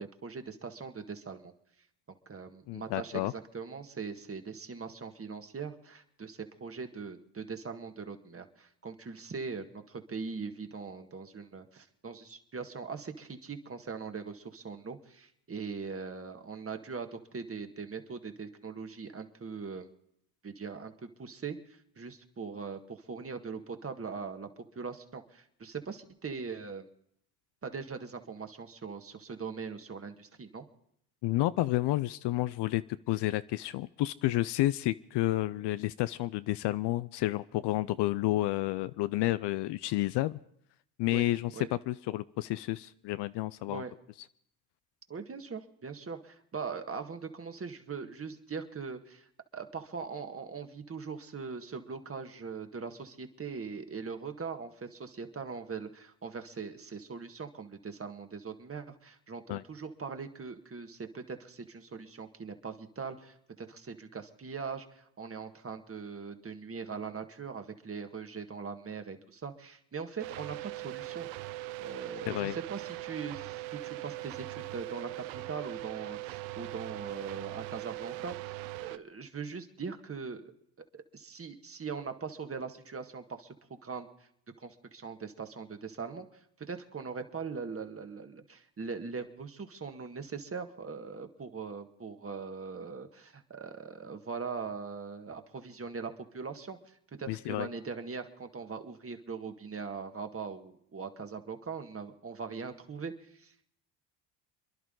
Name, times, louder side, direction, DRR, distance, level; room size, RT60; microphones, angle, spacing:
voice 1, 0.0-1.5 2.3-19.9 20.4-24.5 24.8-26.9 27.6-30.7 41.1-41.3 41.5-41.7 43.7-43.9 45.1-49.3 49.5-71.3 71.8-80.5 81.1-84.3 84.6-86.3 86.6-103.7, right 5 dB, 25° right, 7 dB, 1.7 m, -41 dB
voice 2, 2.7-3.3 31.2-40.4 41.0-43.8 59.5-59.6 72.3-72.6 97.3-97.7, left 16 dB, 55° left, 16 dB, 0.5 m, -30 dB
sound 1, 70.2-79.0, right 19 dB, 70° right, 0.6 m, -40 dB
29.0 x 11.0 x 3.8 m, 0.70 s
supercardioid pair, 75°, 49 cm